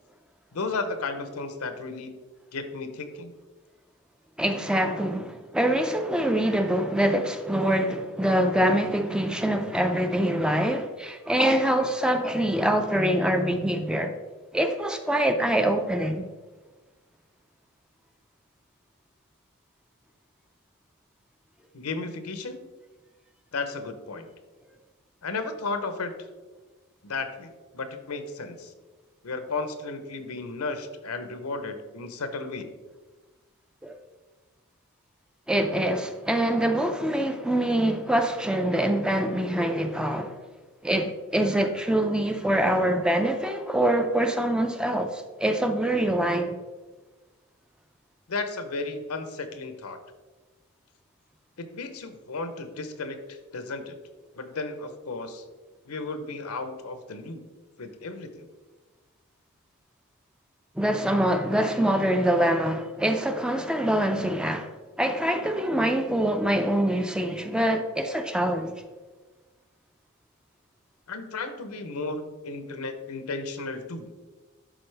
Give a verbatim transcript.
Those are the kind of things that really get me thinking. Exactly. I recently read a book that explored the gamification of everyday life and how subtly altering our behavior. It was quite eye opening. Gamification? That's a good point. I never thought of it that way, but it makes sense. We are constantly being nudged and rewarded in subtle way. It is. And the book made me question the intent behind it all. It is it truly for our benefit or for someone else? It's a blurry line. That's a very unsettling thought. It makes you want to disconnect, doesn't it? But then, of course, we would be out of the loop with everything. That's a mo- that's modern dilemma. It's a constant balancing act. I try to be mindful of my own usage, but it's a challenge. I'm trying to be more interne- intentional too.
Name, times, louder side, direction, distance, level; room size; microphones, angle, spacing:
voice 1, 0.5-2.1 2.5-3.3 21.7-22.6 23.5-24.3 25.2-26.1 27.0-28.7 29.2-32.6 48.3-50.0 51.6-54.0 54.4-55.4 55.9-57.4 57.8-58.5 71.1-74.1, left 3 dB, 80° left, 0.8 m, -34 dB
voice 2, 4.4-14.1 14.5-16.3 33.8-33.9 35.5-40.4 40.8-46.6 60.8-68.7, right 1 dB, 5° right, 0.4 m, -24 dB
11.0 x 3.9 x 3.3 m
head